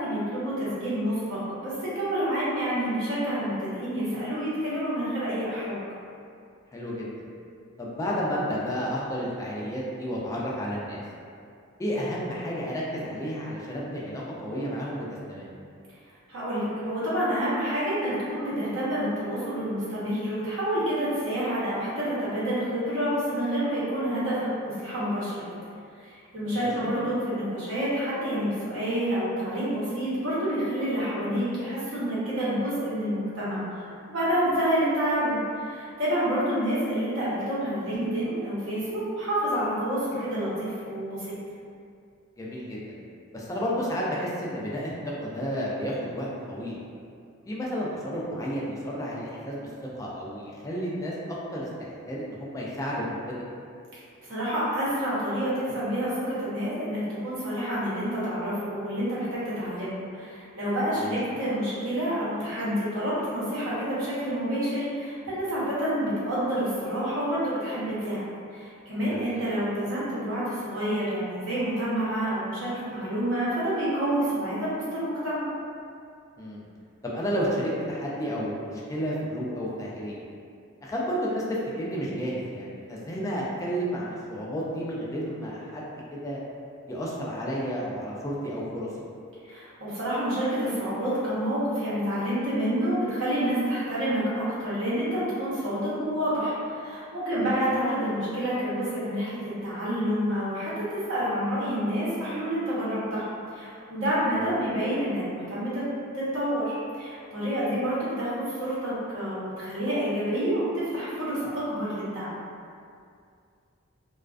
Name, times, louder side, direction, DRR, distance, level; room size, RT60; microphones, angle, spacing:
voice 1, 0.0-5.8 16.3-25.4 26.0-41.3 54.2-68.2 68.5-75.5 89.5-103.3 103.5-105.9 106.1-112.3, equal, 65° right, -9 dB, 0.8 m, -28 dB
voice 2, 6.7-7.1 7.8-11.0 11.8-15.5 26.5-26.9 42.4-42.8 43.3-44.9 45.2-46.8 47.5-49.7 50.0-51.1 51.5-53.4 61.0-61.2 69.0-69.5 76.4-76.6 77.0-80.2 80.8-86.4 86.9-89.0 97.4-97.6, equal, 15° left, -5 dB, 0.3 m, -31 dB
2.4 x 2.3 x 2.3 m, 2.4 s
head